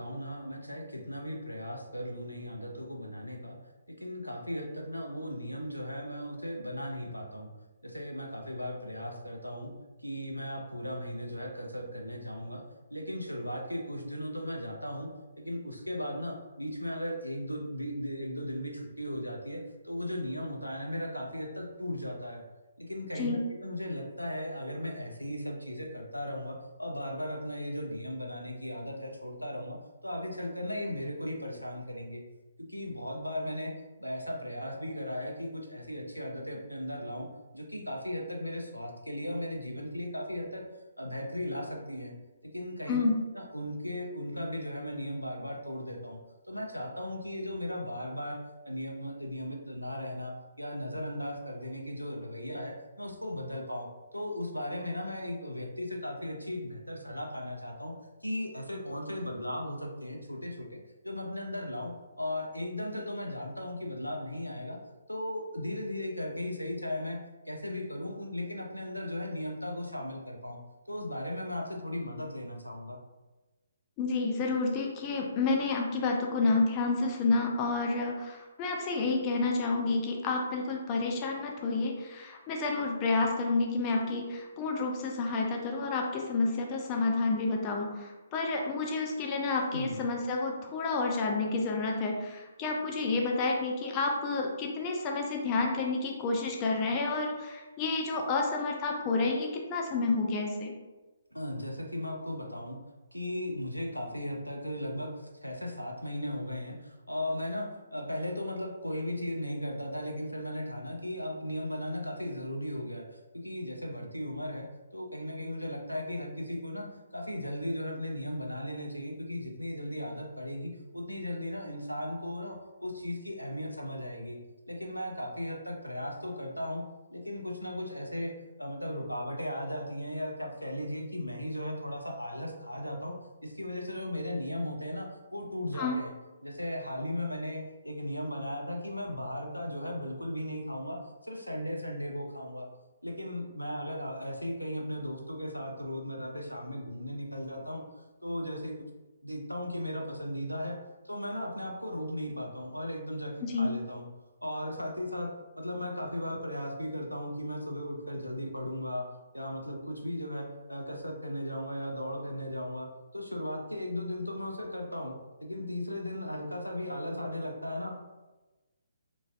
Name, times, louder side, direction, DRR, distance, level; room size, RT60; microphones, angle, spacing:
voice 1, 0.0-3.6 3.9-7.5 7.8-9.7 10.0-12.6 12.9-15.1 15.4-22.4 22.8-29.8 30.0-32.2 32.7-33.7 34.0-37.3 37.5-40.6 41.0-42.1 42.4-46.2 46.5-48.4 48.7-53.9 54.1-57.9 58.2-60.8 61.0-64.8 65.1-67.2 67.5-70.6 70.9-73.0 89.7-90.0 101.3-102.8 103.1-105.1 105.4-113.1 113.3-114.7 114.9-116.9 117.1-124.4 124.7-126.8 127.1-128.3 128.6-133.2 133.4-136.1 136.4-142.7 143.0-147.8 148.2-148.8 149.2-150.8 151.0-154.1 154.4-159.1 159.3-162.9 163.1-165.1 165.4-168.0, left 1 dB, 90° left, 2 dB, 0.4 m, -36 dB
voice 2, 42.9-43.2 74.0-100.7 135.8-136.0 153.4-153.7, left 3 dB, 25° left, 0 dB, 0.4 m, -30 dB
3.0 x 2.5 x 2.4 m, 1.1 s
figure-of-eight pair, 135°, 0 cm